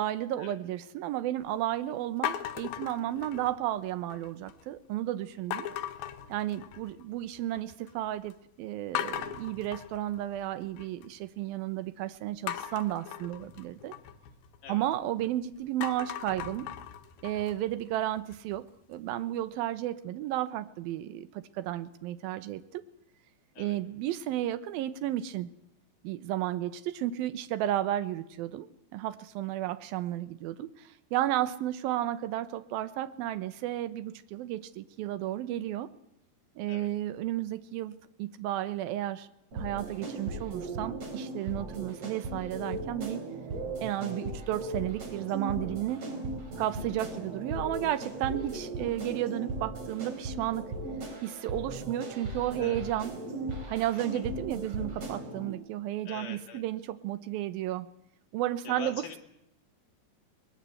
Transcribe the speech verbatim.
Alaylı da Evet. olabilirsin ama benim alaylı olmam eğitim almamdan daha pahalıya mal olacaktı. Onu da düşündüm. Yani bu bu işimden istifa edip, eee, iyi bir restoranda veya iyi bir şefin yanında birkaç sene çalışsam da aslında olabilirdi. Evet. Ama o benim ciddi bir maaş kaybım, eee, ve de bir garantisi yok. Eee, ben bu yolu tercih etmedim. Daha farklı bir patikadan gitmeyi tercih ettim. Evet. Eee, bir seneye yakın eğitimim için bir zaman geçti. Çünkü işle beraber yürütüyordum. Eee, hafta sonları ve akşamları gidiyordum. Yani aslında şu ana kadar toplarsak neredeyse bir buçuk yılı geçti. iki yıla doğru geliyor. Evet. Eee, önümüzdeki yıl itibariyle eğer hayata geçirmiş olursam işlerin oturması vs. derken bir en az bir üç dört senelik bir zaman dilimini kapsayacak gibi duruyor ama gerçekten hiç, eee, geriye dönüp baktığımda pişmanlık hissi oluşmuyor. Çünkü o Evet. heyecan, hani, az önce dedim ya gözümü kapattığımdaki o heyecan Evet, hissi evet. beni çok motive ediyor. Umarım Ya, sen ben de bu senin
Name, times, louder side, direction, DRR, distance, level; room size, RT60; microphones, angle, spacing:
voice 1, 0.0-5.7 6.3-13.9 14.7-16.7 17.2-22.8 23.6-25.5 26.0-28.7 28.9-35.9 36.6-39.3 39.5-43.2 43.8-46.0 46.6-50.7 51.2-53.1 53.7-57.9 58.3-59.0, right 13 dB, 80° right, 13 dB, 2.9 m, -33 dB
sound 1, 2.2-3.7 4.1-4.6 5.5-7.0 7.4-7.9 8.3-8.4 9.0-11.1 12.5-15.3 15.7-18.6, left 11 dB, 85° left, 3.1 m, -39 dB
sound 2, 39.5-55.5, right 2 dB, 45° right, 5.0 m, -38 dB
voice 2, 56.1-56.6 58.6-59.2, left 7 dB, 60° left, 4 dB, 4.1 m, -44 dB
22.0 x 21.0 x 7.9 m, 0.80 s
omnidirectional pair, 4.2 m